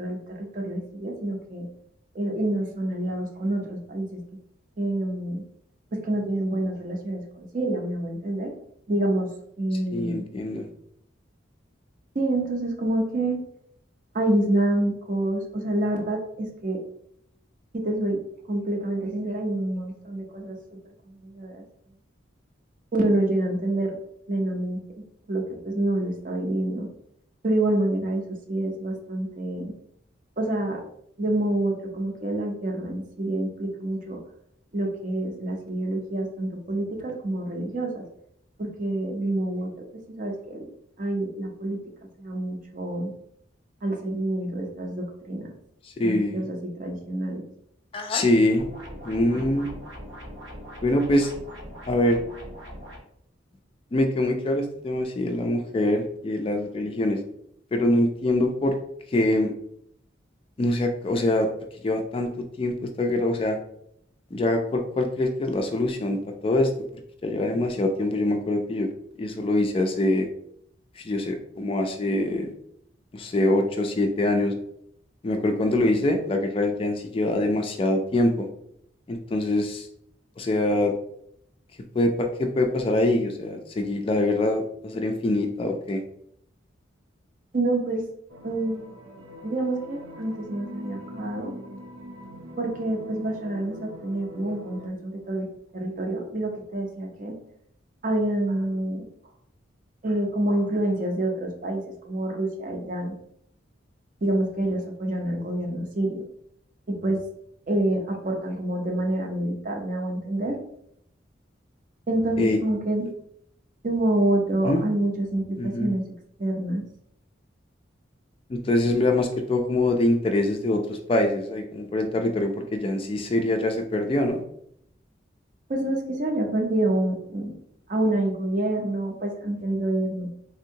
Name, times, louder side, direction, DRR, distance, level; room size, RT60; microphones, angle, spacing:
voice 1, 0.0-1.6 2.1-4.2 4.8-5.4 6.0-8.5 8.9-9.3 9.6-10.2 12.1-13.4 14.1-16.8 17.7-18.2 18.5-20.8 21.1-21.6 22.9-24.0 24.3-24.8 25.3-26.9 27.4-28.2 28.5-29.7 30.4-30.8 31.2-34.2 34.7-38.0 38.6-39.7 40.1-40.6 41.0-41.8 42.2-43.1 43.8-45.5 46.0-47.4 87.5-88.0 88.4-88.8 89.4-91.5 92.6-95.5 95.7-97.4 98.0-99.1 100.0-103.1 104.2-106.2 106.9-107.2 107.7-110.6 112.1-113.1 113.8-116.0 116.4-116.8 125.7-127.5 127.9-130.3, right 1 dB, 40° right, 2 dB, 0.6 m, -27 dB
voice 2, 9.9-10.7 45.8-46.4 47.9-48.7 49.0-49.7 50.8-51.3 51.9-52.2 53.9-57.2 57.7-58.8 59.1-59.5 60.6-61.5 61.8-62.3 62.6-63.6 64.3-66.7 67.2-68.9 69.2-70.3 71.0-72.5 73.1-74.5 75.2-78.5 79.1-79.9 80.4-80.9 81.9-86.0 112.4-112.6 114.6-114.8 115.6-115.9 118.5-124.4, left 1 dB, 30° left, 4 dB, 0.3 m, -24 dB
sound 1, 48.6-53.0, equal, 75° right, 0.9 m, -41 dB
sound 2, 88.3-94.9, left 1 dB, 90° right, 0.6 m, -42 dB
3.4 x 2.7 x 2.7 m, 0.71 s
head